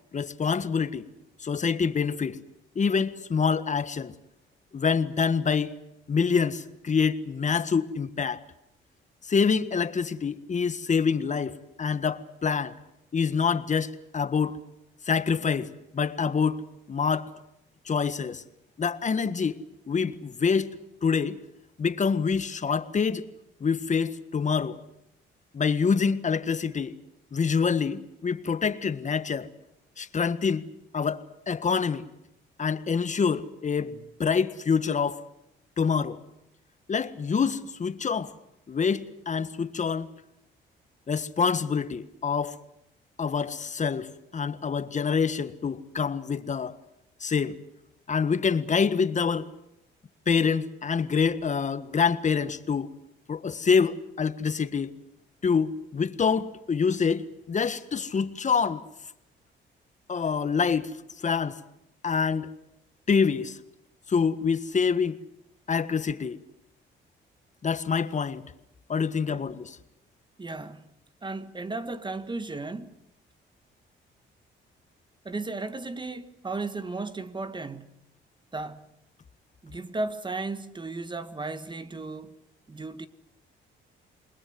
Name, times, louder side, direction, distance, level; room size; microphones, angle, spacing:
voice 1, 0.1-1.1 1.4-2.4 2.7-4.1 4.7-5.7 6.1-8.4 9.3-12.7 13.1-14.6 15.0-17.3 17.8-18.4 18.8-19.6 19.9-21.4 21.8-23.2 23.6-24.8 25.5-27.0 27.3-29.5 30.0-30.6 30.9-32.1 32.6-35.2 35.8-36.2 36.9-38.3 38.7-40.1 41.1-42.6 43.2-46.8 47.2-47.6 48.1-49.5 50.3-52.9 53.3-55.0 55.4-58.8 60.1-61.6 62.0-62.5 63.1-63.6 64.1-65.2 65.7-66.4 67.6-68.4 68.9-69.8, left 5 dB, 40° left, 1.6 m, -26 dB
voice 2, 70.4-70.9 71.2-73.0 75.3-78.1 78.5-78.9 79.6-82.4 82.7-83.1, right 3 dB, 25° right, 1.7 m, -35 dB
28.5 x 21.0 x 8.0 m
cardioid pair, 90°, 20 cm